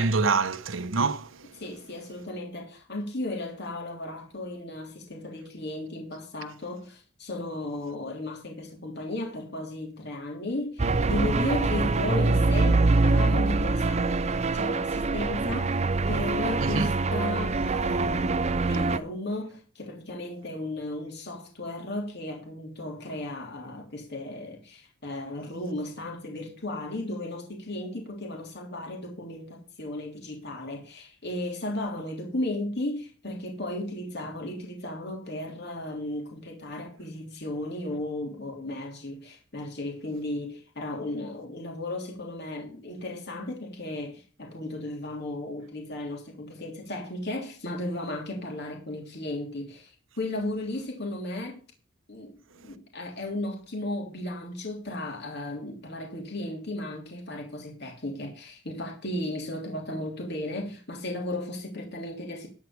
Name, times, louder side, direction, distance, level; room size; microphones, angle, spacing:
voice 1, 0.0-1.6 16.6-16.9 52.6-52.7, right 4 dB, 70° right, 1.0 m, -27 dB
voice 2, 1.6-15.8 16.1-51.6 52.1-52.3 52.6-62.5, left 1 dB, 50° left, 2.9 m, -35 dB
sound 1, 10.8-19.0, right 3 dB, 30° right, 0.5 m, -24 dB
12.5 x 4.8 x 8.5 m
head